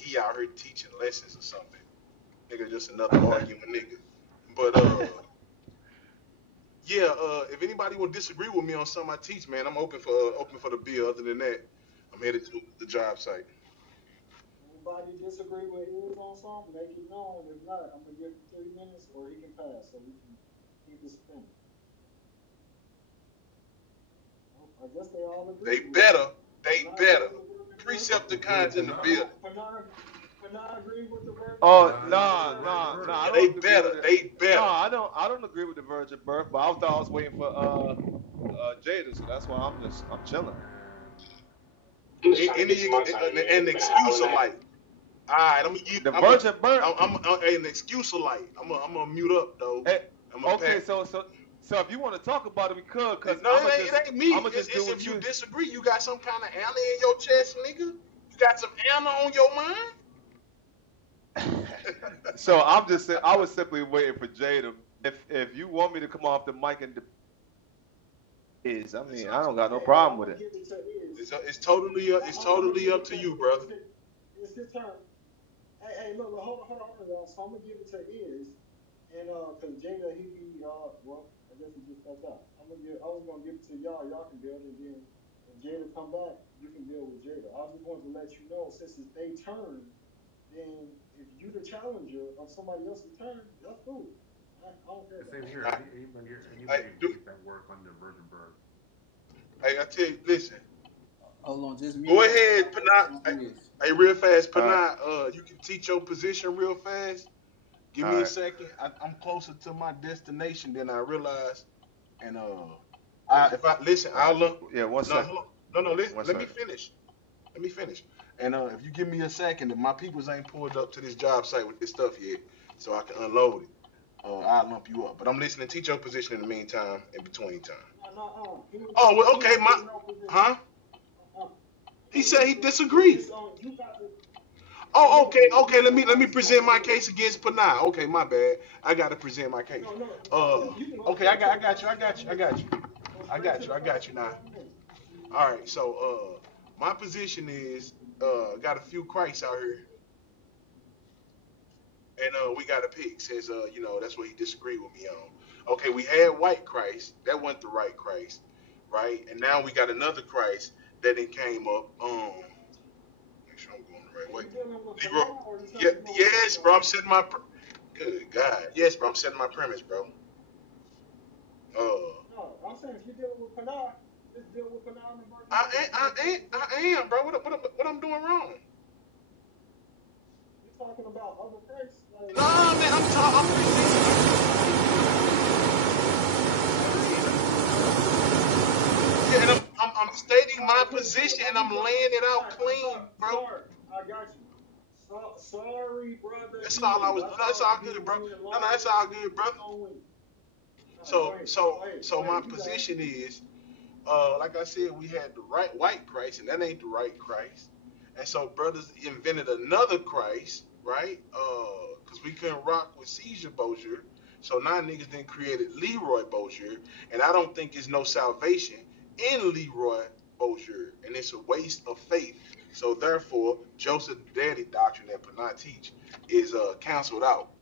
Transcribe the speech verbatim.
he out here teaching lessons or something. Nigga, just another argument, nigga. But uh, yeah. Uh, if anybody will disagree with me on something I teach, man, I'm open for uh, open for the bill. Other than that, I'm headed to the job site. Anybody disagree with his on something, make it known. If not, I'm gonna give him three minutes, or he can pass, so we can keep it spinning. I guess they all agree. They better. They Panay better. Precepticons in the building. Panay, Panay agree with the virgin. Oh nah, nah, nah. I they better. They better. No, I don't. I don't agree with the virgin birth. But I thought I was waiting for uh, uh Jada, so that's why I'm just I'm chilling. Any an excuse of light. All right, I'm gonna give the virgin birth. I'm, I'm, I'm an excuse of light. I'm gonna I'm gonna mute up though. Hey, okay, pass. so so. So if you want to talk about it, we could. Cause no, it ain't, just, it ain't me. It's, just it's if you, you disagree, you got some kind of anna in your chest, nigga. You got some anna on your mind. So I'm just saying, I was simply waiting for Jada. If if you want me to come off the mic and is, I mean, I don't got no problem with it. It's, it's totally, uh, it's totally up to you, brother. It's his turn. Hey, hey, look, look, hold on, hold on, hold on. So I'm gonna give it to Iz, and uh, cause Jada, he be uh, well. I guess he just stepped out. I'm gonna give, I was gonna give it to y'all. Y'all can build it. Then when Jada come back, you can build with Jada. I just wanted to let you know, since it's their turn, then if you the challenger of somebody else's turn, that's cool. I, I don't care. Same here. I, anybody anybody do that work on the virgin birth. Hey, I tell you, listen. Hold on, just me. Go ahead, Panay. Hey, hey, real fast, Panay. Uh, you can teach your position real fast. Give me All a right. second. I, I'm closer to my destination than I realized. And uh, I, if I listen, I'll look. Yeah, one no, second. No, no, listen, let second. me finish. Let me finish. And uh, if you give me a second, if my peoples ain't pulled up to this job site with this stuff yet, so I can unload it, uh, I'll lump you up. But I'm listening. Teach your position in the meantime, in between time. No, no, no. Oh, well, okay, my, huh? He said he disagreed. Oh, okay, okay. Let me let me present my case against Panay. Okay, my bad. I gotta present my case. Uh, okay, I got I got you. I got you. I got you. I got you. I got you now. All right. So, uh, my position is uh, got a few Christs out here, and uh, we got a pick. Says uh, you know, that's what he disagreed with me on. Okay, we had white Christ. That wasn't the right Christ, right? And now we got another Christ that then came up. Um. Sure I'm going the right way. Leroy, yeah, yes, bro. I'm setting my. Pre- Good God, yes, bro. I'm setting my premise, bro. Uh. No, I'm saying if you're dealing with Panay, just deal with Panay and the I ain't, I ain't, I am, bro. What, what, what I'm doing wrong? You're talking about other Christ. Like, no, man. I'm talking. Yeah, and I'm, I'm, I'm stating my position and I'm laying it out clean, bro. I got you. So, sorry, brother. That's all I was. That's all good, bro. No, no, that's all good, brother. So, so, so my position is, uh, like I said, we had the right white Christ, and that ain't the right Christ. And so, brothers invented another Christ, right? Uh, because we couldn't rock with Caesar Borgia. So now niggas then created Leroy Borgia, and I don't think there's no salvation in Leroy Borgia, and it's a waste of faith. So therefore, Joseph Daddy doctrine that Panay teach is uh, canceled out.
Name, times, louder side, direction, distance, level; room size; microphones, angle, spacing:
voice 1, 0.0-1.6 2.5-3.4 3.7-3.8 4.6-5.1 6.9-11.6 12.1-13.4 25.7-26.3 26.6-27.3 27.9-28.2 28.5-29.2 33.3-34.7 42.2-44.6 45.3-46.4 46.8-49.9 50.3-50.8 53.3-57.9 58.4-59.9 61.8-62.5 69.3-69.4 71.3-73.6 96.7-97.1 99.6-100.6 102.1-103.4 103.8-107.2 107.9-111.5 112.2-112.8 113.3-114.5 115.1-115.4 115.7-116.9 117.5-118.0 118.4-122.4 122.8-123.7 124.2-127.8 129.0-129.8 130.3-130.6 132.1-133.2 134.7-139.8 140.3-140.8 141.1-142.6 143.0-144.3 145.1-146.4 146.8-149.8 152.2-158.4 158.9-160.7 161.0-162.5 163.6-164.4 165.0-165.3 165.8-170.1 171.7-172.2 175.5-178.6 182.3-184.1 186.8-187.2 189.3-193.4 196.7-198.2 198.5-199.5 201.1-201.8 202.0-203.4 204.1-207.7 208.2-214.0 214.4-218.8 219.2-220.1 220.4-227.4, left 7 dB, 55° left, 0.6 m, -26 dB
voice 2, 3.1-3.5 4.7-5.1 31.6-33.9 34.5-40.6 46.0-47.1 49.9-50.0 50.4-51.2 51.7-53.9 54.3-55.2 61.4-66.9 68.6-70.4 104.6-104.8 108.0-108.3 114.1-114.3 114.7-115.2 116.2-116.5, right 9 dB, 75° right, 1.1 m, -25 dB
voice 3, 14.6-20.4 20.9-21.5 24.5-26.0 26.7-28.1 28.6-29.9 30.4-34.2 69.7-71.2 72.2-73.8 74.3-75.0 75.8-78.5 79.1-81.2 81.5-85.0 85.5-89.9 90.5-94.1 94.6-95.5 128.0-130.3 131.2-131.5 132.1-134.1 135.0-137.0 139.8-142.6 143.1-144.7 164.2-166.8 172.3-173.9 174.2-176.8 180.6-183.6 190.6-191.9 192.3-193.0 193.3-194.5 195.0-199.2 199.5-200.0 201.0-202.8, left 2 dB, 85° left, 2.6 m, -41 dB
voice 4, 28.1-29.1 31.8-33.2 40.5-41.3 95.3-98.5, equal, 10° left, 2.0 m, -41 dB
voice 5, 39.1-41.8 101.2-102.7 103.1-103.5 183.0-185.9 186.4-189.4 189.8-190.2, left 5 dB, 70° left, 1.3 m, -38 dB
sound 1, 182.4-189.6, right 7 dB, 45° right, 0.7 m, -23 dB
15.5 x 5.2 x 3.6 m
omnidirectional pair, 1.3 m